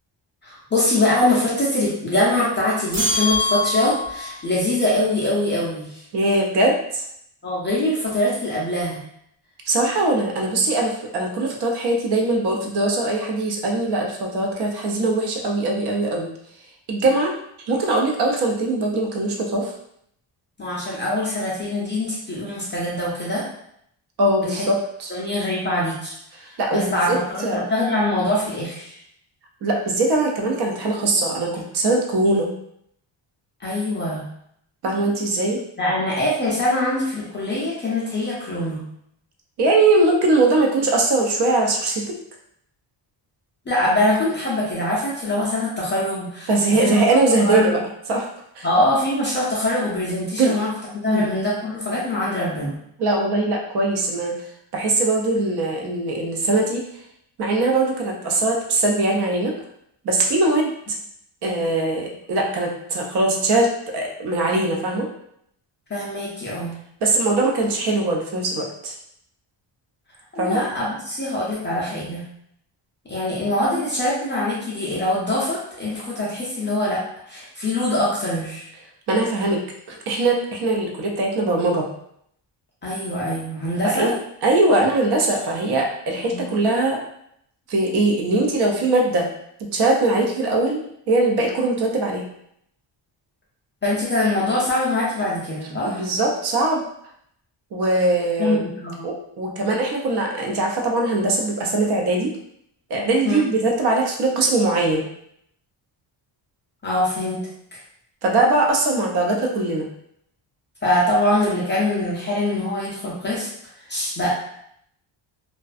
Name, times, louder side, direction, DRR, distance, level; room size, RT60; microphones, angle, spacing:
voice 1, 0.4-6.0 7.4-9.0 20.6-23.4 24.5-24.6 25.1-26.1 26.4-29.0 33.6-34.2 35.8-38.8 43.7-46.5 46.8-47.0 47.4-47.7 48.6-50.7 51.0-52.8 65.9-66.7 70.3-72.3 73.1-77.0 77.3-78.7 82.8-84.1 86.3-86.6 93.8-96.0 98.4-99.0 103.3-103.5 106.8-107.4 110.8-113.5 113.9-114.3, left 1 dB, 25° left, -7 dB, 0.3 m, -23 dB
sound 1, 2.9-4.3, left 2 dB, 30° right, 1.1 m, -23 dB
voice 2, 6.1-7.1 9.7-16.3 16.9-17.3 17.6-19.7 24.2-24.7 25.0-25.1 26.6-27.6 29.6-32.5 34.8-35.6 39.6-42.2 46.5-47.8 48.1-48.3 48.6-48.7 50.4-50.5 51.1-51.3 53.0-54.3 54.7-56.8 57.4-59.5 60.0-61.0 61.4-65.1 67.0-68.9 70.4-70.6 79.1-79.6 79.9-81.9 83.8-84.1 84.4-87.0 87.7-89.3 89.7-92.2 95.9-96.8 97.7-98.6 99.0-102.3 102.9-105.0 108.2-109.9, right 2 dB, 55° right, 1 dB, 0.5 m, -21 dB
2.4 x 2.2 x 2.4 m, 0.72 s
cardioid pair, 170°, 49 cm